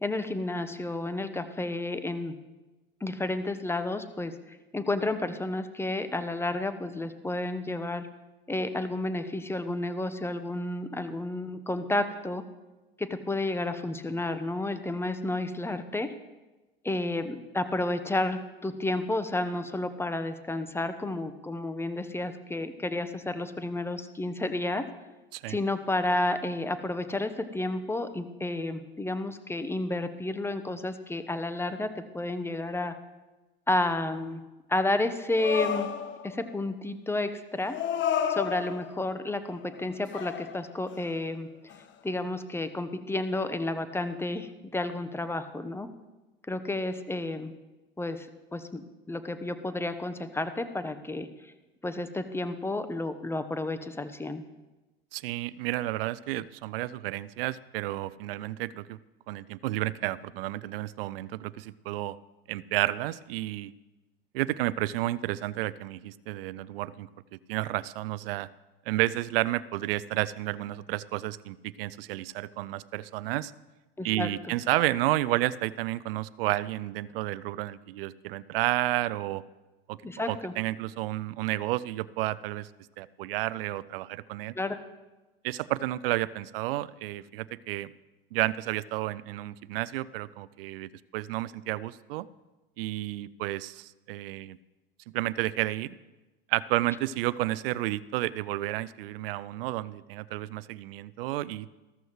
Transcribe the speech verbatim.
en el gimnasio, en el café, en diferentes lados, pues, encuentran personas que a la larga, pues, les pueden llevar, eh, algún beneficio, algún negocio, algún algún contacto que te puede llegar a funcionar, ¿no? El tema es no aislarte, eh, aprovechar tu tiempo, o sea, no solo para descansar, como como bien decías que querías hacer los primeros quince días, Sí, sino para, eh, aprovechar ese tiempo y, eh, digamos que invertirlo en cosas que a la larga te pueden llegar a a, mm, a dar ese mm, ese puntito extra sobre a lo mejor la competencia por la que estás co em, digamos que compitiendo en la vacante de algún trabajo, ¿no? Creo que es, em, pues pues, mm, lo que yo podría aconsejarte para que, pues, este tiempo lo lo aproveches al cien. sí, mira, la verdad es que son varias sugerencias, pero finalmente creo que con el tiempo libre que afortunadamente tengo en este momento, creo que sí puedo emplearlas. Y fíjate que me pareció muy interesante la que me dijiste de networking, porque tienes razón, o sea, en vez de aislarme, podría estar haciendo algunas otras cosas que impliquen socializar con más personas. Y Exacto. quién sabe, ¿no? Igual y hasta ahí también conozco a alguien dentro del rubro en el que yo quiero entrar o o que o que Exacto, tenga incluso un un negocio y yo pueda tal vez, este, apoyarle o trabajar con él. claro, Esa parte nunca la había pensado. Eh, fíjate que yo antes había estado en, en un gimnasio, pero como que después no me sentía a gusto y pues eh, simplemente dejé de ir. Actualmente sigo con ese ruidito de, de volver a inscribirme a uno donde tenga tal vez más seguimiento y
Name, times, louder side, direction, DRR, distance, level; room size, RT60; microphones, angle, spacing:
voice 1, 0.0-2.3 3.0-4.3 4.7-8.1 8.5-12.4 13.0-16.1 16.8-24.8 25.5-32.9 33.7-34.4 34.7-35.9 36.2-37.7 38.3-41.5 42.0-45.9 46.5-47.5 48.0-48.8 49.1-51.5 51.8-54.4 74.0-74.5 80.0-80.5 84.6-84.8, left 2 dB, 10° left, 10 dB, 1.0 m, -31 dB
sound 1, 35.4-36.4 37.7-39.0 39.5-39.9 40.1-41.0 41.7-41.8, left 8 dB, 40° left, 0.9 m, -31 dB
voice 2, 55.1-59.0 59.3-62.2 62.5-63.7 64.3-68.5 68.9-73.5 74.0-79.4 79.9-80.0 80.3-82.7 83.0-84.5 85.4-87.9 88.3-92.3 92.8-94.6 95.1-95.9 96.5-101.7, right 16 dB, 70° right, 19 dB, 0.5 m, -31 dB
14.0 x 14.0 x 3.1 m, 1.1 s
hypercardioid pair, 80°, 30 cm